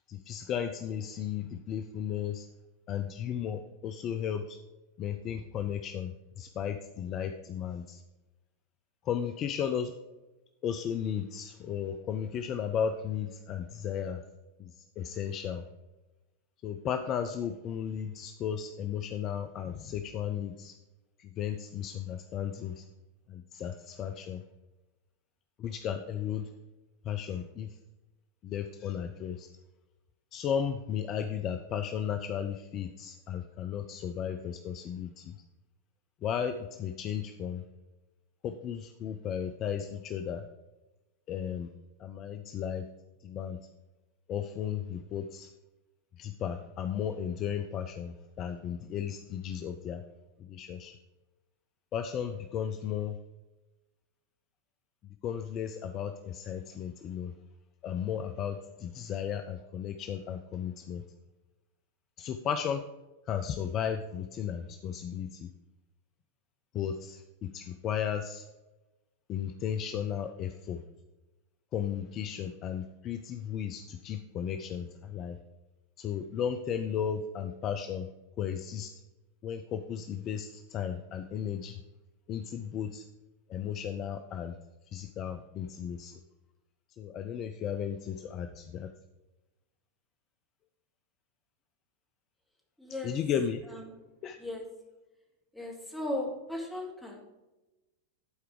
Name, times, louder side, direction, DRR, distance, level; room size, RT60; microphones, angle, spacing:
voice 1, 0.1-2.4 2.9-4.6 5.0-6.1 6.4-8.0 9.1-9.9 10.6-14.2 14.6-14.7 15.0-15.6 16.6-20.7 21.2-22.8 23.3-24.4 25.6-26.5 27.1-27.7 28.4-29.5 30.3-35.3 36.2-37.6 38.4-40.4 41.3-41.7 42.0-42.8 43.2-43.6 44.3-45.5 46.2-50.0 50.4-50.9 51.9-53.2 55.0-57.3 57.8-61.0 62.2-62.8 63.3-65.5 66.7-68.5 69.3-70.8 71.7-75.4 76.0-78.1 78.4-78.9 79.4-81.8 82.3-83.0 83.5-84.6 84.9-86.2 87.0-88.9 93.0-93.6 94.2-94.4, left 8 dB, 35° left, 7 dB, 0.5 m, -35 dB
voice 2, 92.8-93.1 93.7-93.9 94.4-94.7 95.5-97.2, left 1 dB, ahead, -3 dB, 2.3 m, -37 dB
11.0 x 4.7 x 4.9 m, 1.1 s
figure-of-eight pair, 90°, 0 cm